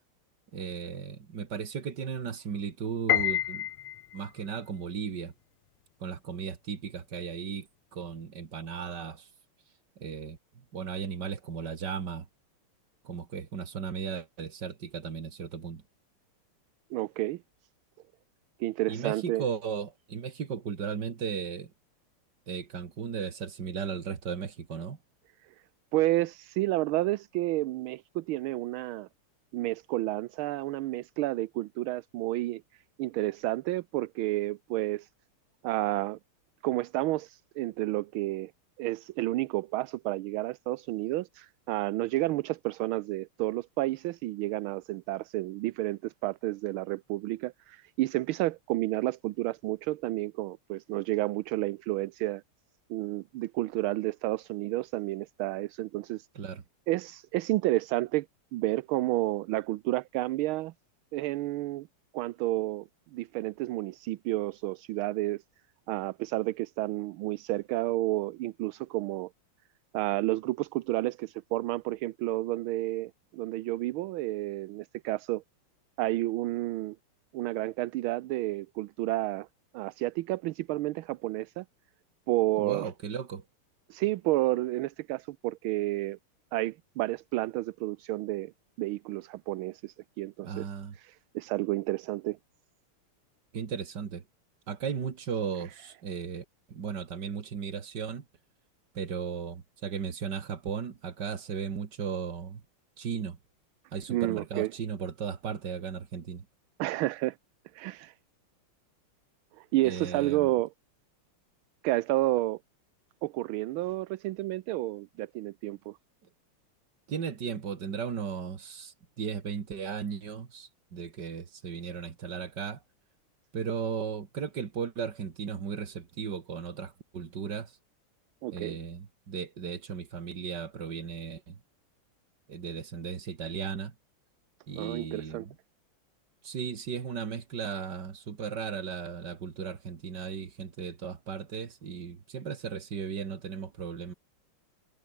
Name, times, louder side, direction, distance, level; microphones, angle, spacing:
voice 1, 0.5-3.7 4.1-5.3 6.0-9.3 10.0-12.3 13.0-15.8 18.9-21.7 22.5-25.0 56.4-56.6 82.6-83.4 90.4-91.0 93.5-94.2 94.7-98.2 98.9-102.6 103.0-103.4 103.9-106.5 109.8-110.5 117.1-122.8 123.5-127.7 128.5-131.6 132.5-133.9 134.7-135.6 136.4-144.1, right 7 dB, 50° right, 2.5 m, -36 dB
Piano, 3.1-4.4, left 12 dB, 90° left, 1.9 m, -28 dB
voice 2, 16.9-17.4 18.6-19.4 25.9-29.1 29.5-32.6 33.0-35.1 35.6-36.2 36.6-38.5 38.8-52.4 52.9-56.3 56.9-58.3 58.5-60.7 61.1-61.9 62.1-65.4 65.9-69.3 69.9-75.4 76.0-77.0 77.3-79.5 79.7-81.6 82.3-82.9 83.9-86.2 86.5-88.5 88.8-90.7 91.0-92.4 104.1-104.7 106.8-107.4 107.7-108.1 109.6-110.7 111.8-112.6 113.2-116.0 128.4-128.8 134.8-135.4, right 17 dB, 75° right, 1.4 m, -31 dB
omnidirectional pair, 2.4 m